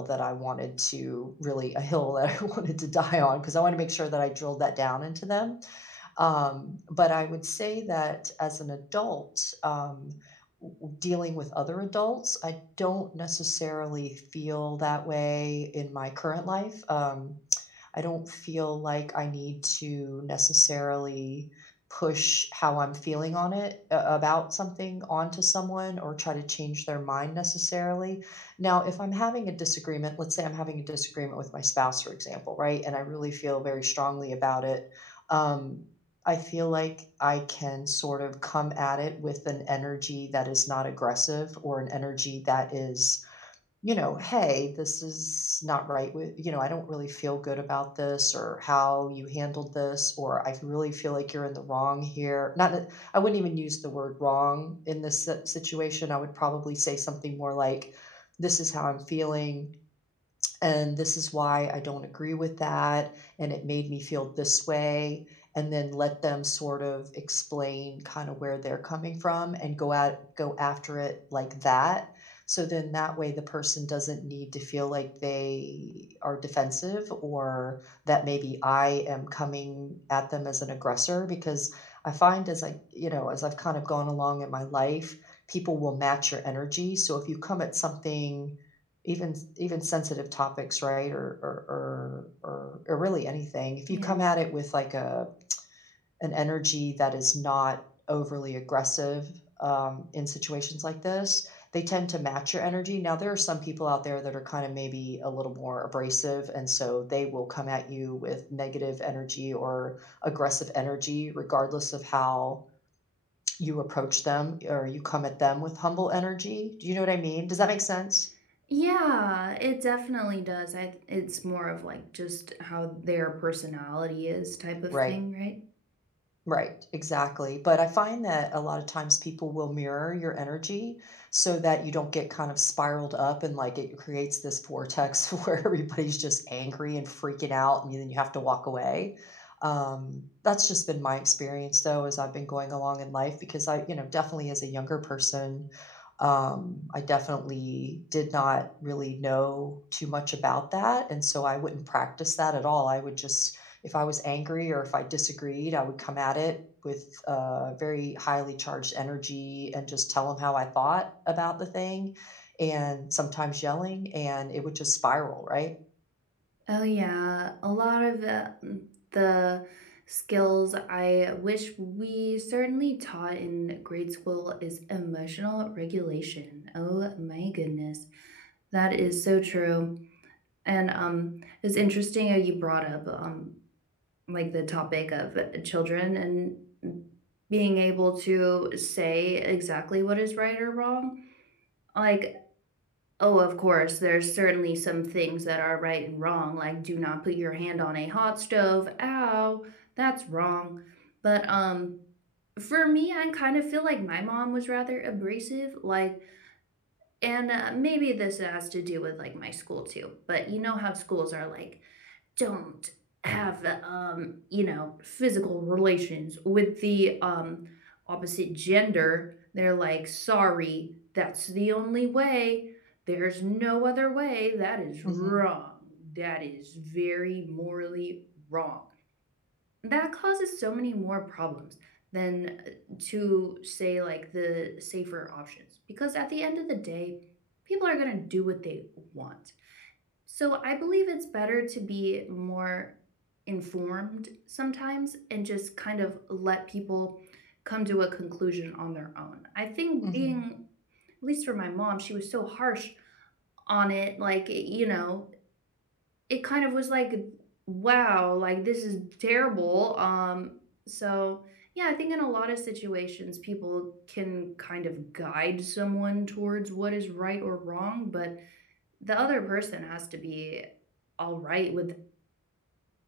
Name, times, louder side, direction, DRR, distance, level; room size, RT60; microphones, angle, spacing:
voice 1, 0.0-35.8 36.2-36.9 37.2-43.5 43.8-59.7 60.6-88.5 89.0-95.3 96.2-97.8 98.1-112.6 113.6-118.3 124.9-125.1 126.5-156.6 156.8-165.7 225.0-225.4 250.0-250.4, left 2 dB, 15° left, 9 dB, 0.6 m, -30 dB
voice 2, 93.9-94.3 118.7-125.5 166.7-168.8 169.1-178.5 178.7-179.9 180.6-183.4 184.3-186.5 186.8-187.0 187.5-191.1 191.9-192.3 193.2-199.7 200.0-200.7 201.2-201.9 202.6-206.2 207.2-211.7 212.0-212.7 213.2-217.6 218.1-219.2 219.5-220.8 221.1-222.6 223.1-228.1 228.5-228.8 229.8-231.7 232.1-235.5 236.0-237.1 237.7-238.8 239.1-239.3 239.7-239.9 240.3-242.9 243.5-247.1 247.7-250.5 251.2-252.9 253.7-255.2 256.3-257.2 257.7-260.5 260.9-261.4 261.8-268.3 269.0-270.6 271.2-271.9, right 2 dB, 50° right, 9 dB, 0.8 m, -28 dB
7.1 x 4.7 x 3.1 m, 0.42 s
head